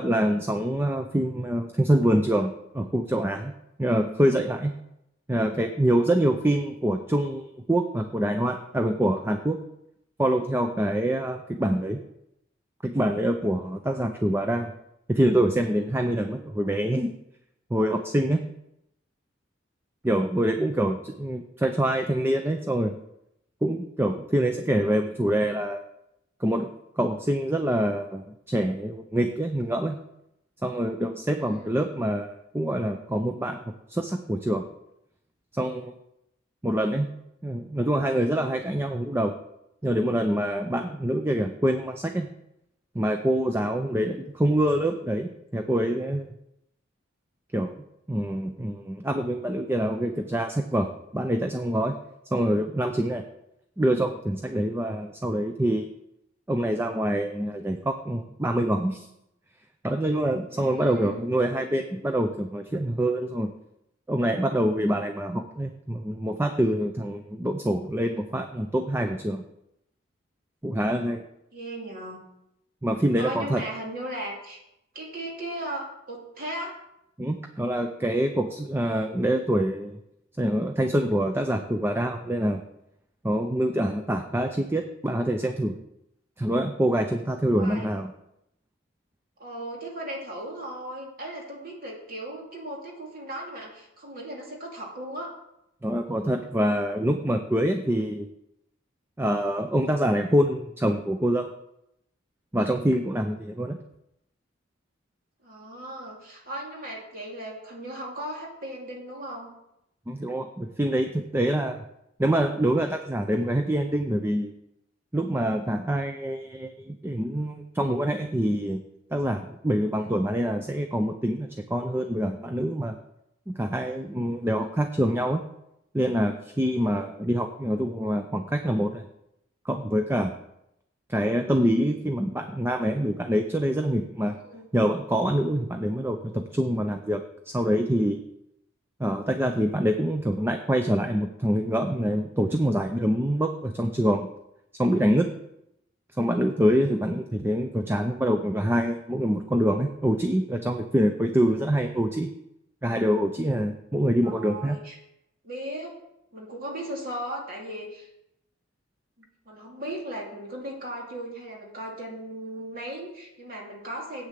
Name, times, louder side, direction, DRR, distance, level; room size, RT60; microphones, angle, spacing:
voice 1, 0.0-3.5 3.8-4.7 5.3-9.6 10.2-12.0 12.8-14.7 15.1-17.1 17.7-18.4 20.0-23.0 23.6-25.8 26.4-26.7 27.0-30.0 30.6-33.6 33.9-34.7 35.5-35.9 36.6-37.1 37.4-39.3 39.8-42.3 42.9-46.3 47.5-47.7 48.1-52.0 52.3-53.3 53.8-55.9 56.5-59.1 59.8-63.5 64.1-69.4 70.6-71.2 72.8-73.6 77.2-80.0 80.4-82.6 83.2-85.8 86.4-88.1 95.8-98.3 99.2-101.5 102.5-103.8 110.1-111.8 112.2-114.5 115.1-118.8 119.1-123.0 123.5-125.4 125.9-129.0 129.7-130.3 131.1-134.4 134.7-138.2 139.0-144.3 144.8-145.3 146.2-152.3 152.8-154.8, right 1 dB, 10° right, 6 dB, 0.5 m, -25 dB
voice 2, 31.4-31.8 60.5-61.3 71.5-72.2 73.2-74.6 74.9-76.8 87.5-88.0 89.4-95.3 105.4-109.5 126.7-127.2 134.3-134.7 151.4-151.7 154.2-155.0 155.4-155.9 156.3-158.1 159.2-164.3, right 1 dB, 50° right, -2 dB, 2.8 m, -37 dB
8.5 x 6.7 x 6.7 m, 0.82 s
head